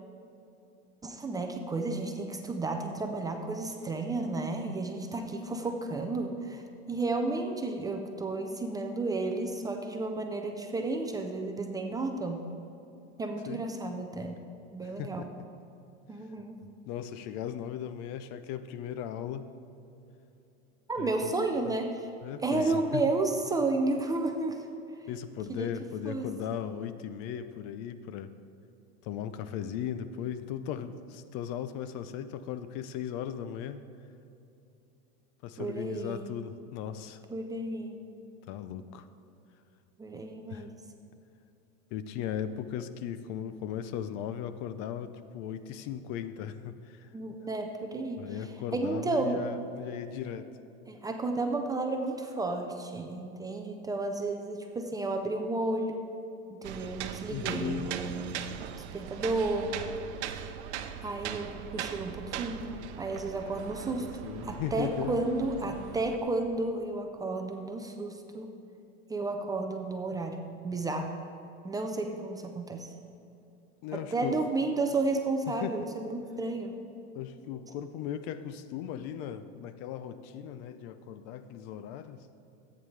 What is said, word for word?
Nossa, né? Que coisa, a gente tem que estudar, tem que trabalhar coisas estranhas, né? E a gente tá aqui fofocando. E realmente eu tô ensinando eles, só que de uma maneira diferente, às vezes eles nem notam. É muito Sim. engraçado até. Bem legal. Uhum. Nossa, chegar às nove da manhã e achar que é a primeira aula. É meu sonho, né? É, Era pensa, o meu sonho. pensa Queria que poder, poder fosse. acordar oito e meia por aí para tomar um cafezinho depois. Então, tua- se tuas aulas começam às sete, tu acorda o quê? Seis horas da manhã para se Por organizar aí. tudo. Nossa, Por aí. tá louco. Por aí mesmo. Eu tinha épocas que, como eu começo às nove, eu acordava tipo oito e cinquenta. Né, por Aí aí. acordava e já, Então, já ia direto. acordar é uma palavra muito forte, entende? Então, às vezes, tipo assim, eu abri um olho, entendeu? Eu desliguei o despertador, aí eu cochilo um pouquinho, aí às vezes eu acordo no susto. Até quando, até quando eu acordo no susto, eu acordo no horário. Bizarro. Não sei como isso acontece. Eu acho que Até dormindo eu, eu sou responsável, isso é muito estranho. acho que o corpo meio que acostuma ali na, naquela rotina, né, de acordar aqueles horários.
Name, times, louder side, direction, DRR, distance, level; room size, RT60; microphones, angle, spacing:
voice 1, 1.0-12.4 13.2-14.4 14.7-15.3 16.1-16.6 20.9-22.1 22.4-24.6 25.5-25.7 26.0-26.3 35.6-36.2 37.3-37.9 40.0-40.7 47.1-48.2 48.7-49.4 50.9-56.0 56.5-58.5 58.9-59.7 61.0-64.1 64.4-68.5 69.1-71.1 71.6-72.9 73.9-76.8, right 2 dB, 10° right, 4 dB, 0.4 m, -32 dB
voice 2, 14.8-15.5 16.9-19.5 21.0-21.3 22.2-23.0 25.1-28.3 29.0-33.8 35.4-37.2 38.5-39.1 40.5-40.7 41.9-47.1 48.2-50.5 56.7-56.8 57.3-58.0 63.9-65.2 73.8-74.4 75.5-75.9 77.1-82.3, left 9 dB, 50° left, 12 dB, 0.5 m, -37 dB
sound 1, 56.6-66.2, right 9 dB, 85° right, 0.7 m, -40 dB
14.5 x 8.7 x 3.2 m, 2.8 s
supercardioid pair, 140°, 33 cm